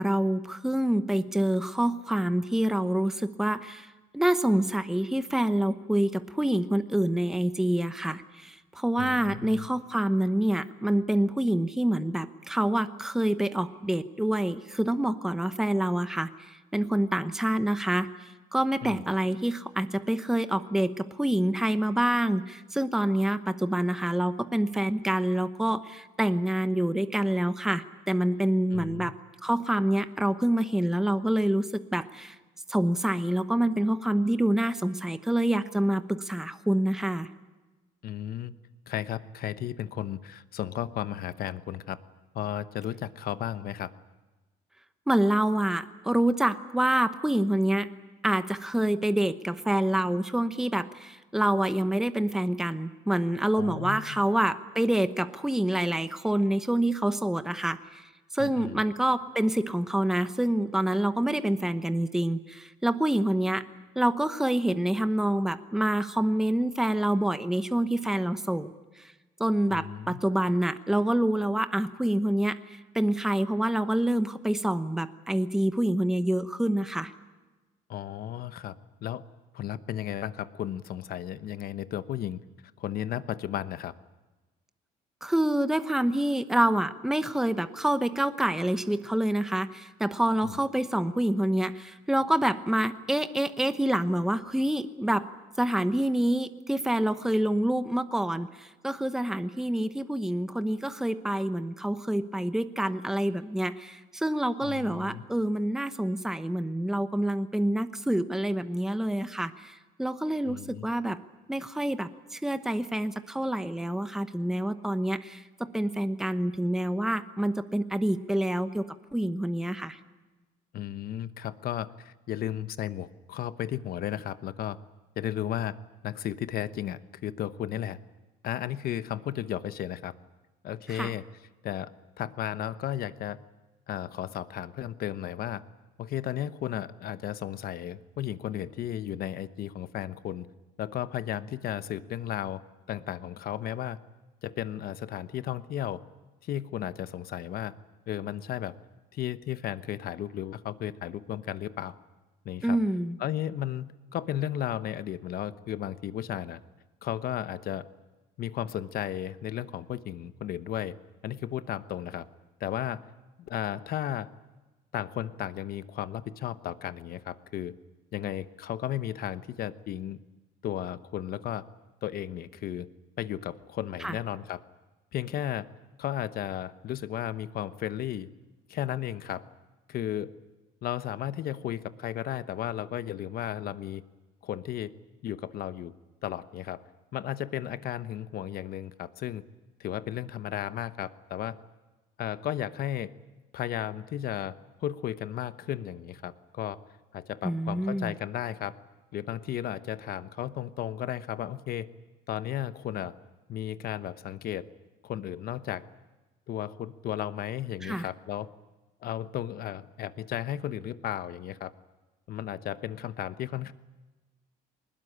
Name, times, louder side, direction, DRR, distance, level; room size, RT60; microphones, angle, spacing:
voice 1, 0.0-3.9 4.1-29.1 29.4-32.4 32.7-37.3 45.1-47.9 48.2-58.1 58.3-63.7 64.0-69.0 69.4-77.1 85.2-95.3 95.6-111.2 111.5-118.8 119.1-120.0 130.9-131.1 152.6-153.2 174.0-174.2 197.4-198.1 207.8-208.1, right 1 dB, 5° right, 10 dB, 1.0 m, -27 dB
voice 2, 9.0-9.7 18.8-19.0 28.7-29.1 38.0-38.5 38.9-42.0 42.3-43.9 53.6-54.2 58.4-58.8 69.7-70.2 77.9-78.7 79.0-79.2 79.5-82.4 82.8-83.9 90.4-90.6 104.6-105.2 110.4-110.9 120.7-124.8 125.2-125.8 126.0-128.0 128.4-130.1 130.6-131.2 131.6-131.9 132.2-133.4 133.9-135.6 136.0-140.5 140.8-142.6 142.9-144.0 144.4-146.0 146.4-147.7 148.1-148.8 149.1-151.9 152.4-152.8 153.2-156.6 157.0-157.9 158.4-161.0 161.2-162.3 162.6-163.0 163.4-164.3 164.9-167.7 168.1-170.2 170.6-171.6 172.0-172.9 173.2-174.6 175.1-175.7 176.0-178.3 178.7-179.4 179.9-180.3 180.8-184.0 184.4-184.9 185.2-185.9 186.2-186.8 187.1-189.4 189.8-191.6 192.2-193.1 193.5-194.5 194.8-196.8 197.1-198.7 199.1-201.9 202.3-203.2 203.5-204.6 205.0-205.9 206.5-208.5 209.0-211.7 212.3-213.7, left 11 dB, 60° left, 14 dB, 1.0 m, -34 dB
20.5 x 20.0 x 10.0 m, 1.2 s
cardioid pair, 110°, 17 cm